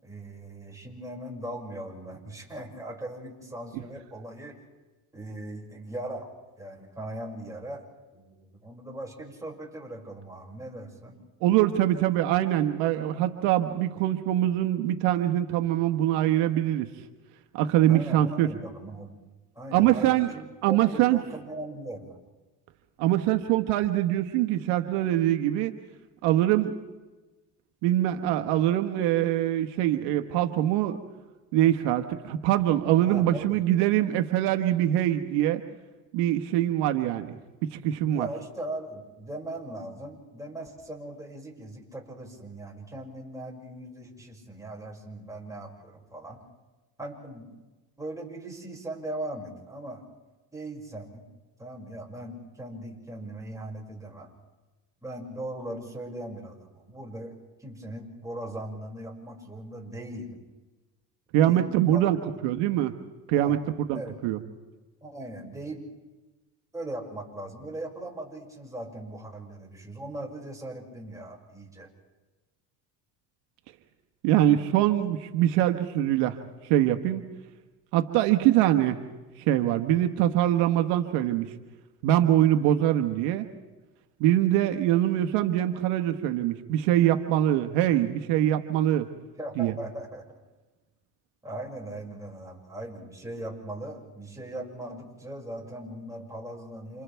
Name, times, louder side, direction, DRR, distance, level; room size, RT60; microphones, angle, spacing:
voice 1, 0.0-4.6 5.1-6.3 6.6-7.8 8.1-11.2 17.9-19.1 19.5-22.2 33.0-33.6 38.1-46.4 47.0-47.6 48.0-50.0 50.5-51.2 51.6-54.3 55.0-60.4 61.4-62.2 63.3-63.6 63.9-64.2 65.0-65.8 66.7-71.9 89.4-90.4 91.4-97.0, right 1 dB, 10° right, -2 dB, 6.1 m, -39 dB
voice 2, 11.4-16.9 17.5-18.5 19.7-20.3 20.6-21.2 23.0-25.7 26.2-26.7 27.8-31.0 31.5-35.6 36.1-37.4 37.7-38.3 61.3-62.2 62.4-62.9 63.3-64.4 74.2-76.4 76.6-77.2 77.9-79.0 79.5-81.5 82.0-83.5 84.2-89.1 89.6-89.7, right 12 dB, 85° right, 7 dB, 1.3 m, -23 dB
30.0 x 28.0 x 3.5 m, 1.2 s
supercardioid pair, 95°, 40 cm